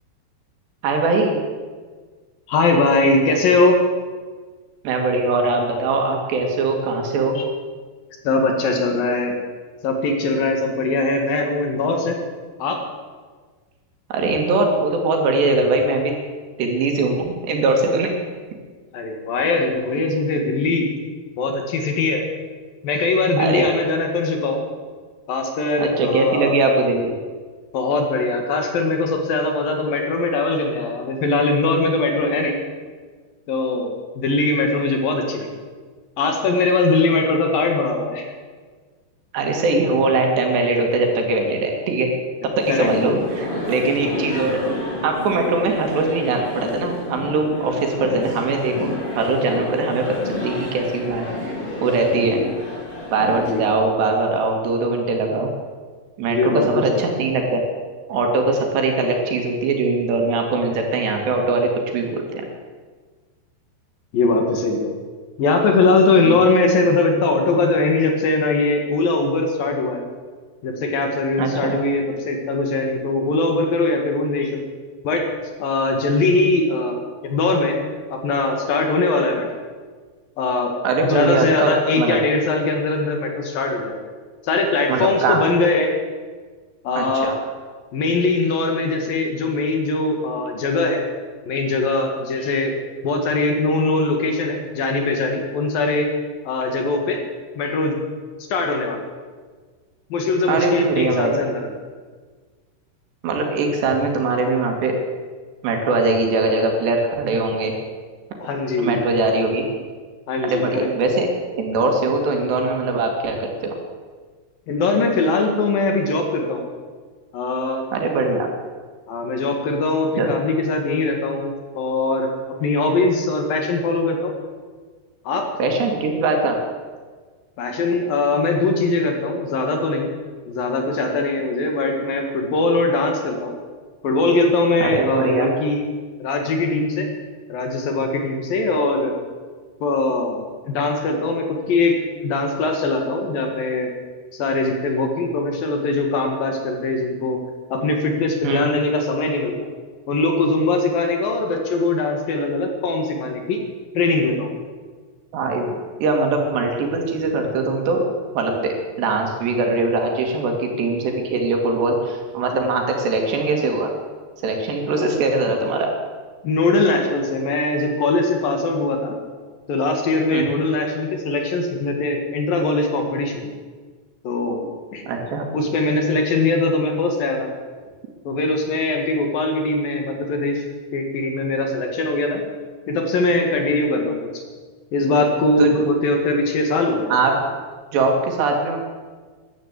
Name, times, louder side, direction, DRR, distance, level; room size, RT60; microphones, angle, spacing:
voice 1, 0.8-1.4 4.8-7.4 14.1-16.1 16.6-18.1 23.4-23.7 25.8-27.2 39.3-42.1 42.6-44.6 45.0-51.5 51.8-52.4 53.1-55.5 56.2-57.7 58.1-62.5 66.3-66.4 71.4-71.8 80.8-82.2 84.9-85.4 87.0-87.4 100.5-101.4 103.2-105.0 105.6-107.7 108.4-108.5 108.8-109.6 110.4-111.3 111.6-113.7 117.9-118.5 120.2-120.3 125.6-126.6 134.8-135.5 148.4-148.7 155.3-155.7 156.0-158.0 158.4-163.9 164.4-165.9 170.3-170.5 175.1-175.5 185.6-185.7 187.1-187.4 187.9-188.8, right 3 dB, 85° right, 2 dB, 4.5 m, -21 dB
voice 2, 2.5-3.8 7.4-7.5 8.2-9.4 9.8-12.2 12.6-12.8 18.9-20.9 21.4-22.2 22.8-24.6 25.3-26.5 27.7-32.6 33.5-35.5 36.2-38.3 42.7-42.9 53.5-53.8 56.3-57.1 64.1-64.9 65.4-70.0 70.6-74.6 75.0-75.3 75.6-77.0 77.2-77.8 78.1-79.6 80.4-80.7 81.1-84.1 84.4-85.9 86.9-87.3 87.9-91.1 91.5-92.7 93.0-96.1 96.5-97.2 97.6-98.0 98.5-99.1 100.1-101.7 108.4-109.0 110.3-110.9 114.7-116.7 117.3-117.8 119.1-124.3 125.3-125.5 127.6-130.1 130.5-133.5 134.0-135.9 136.2-137.1 137.5-139.1 139.8-142.0 142.2-143.9 144.3-147.4 147.7-149.6 150.1-153.6 154.0-154.5 165.0-165.2 166.4-169.2 169.7-173.5 174.2-175.0 175.5-177.5 178.3-180.6 180.9-182.4 182.9-184.3 184.9-187.1, left 3 dB, 60° left, 3 dB, 3.4 m, -21 dB
sound 1, 42.6-53.7, left 1 dB, 15° left, 3.0 m, -30 dB
14.5 x 12.0 x 8.3 m, 1.5 s
omnidirectional pair, 4.8 m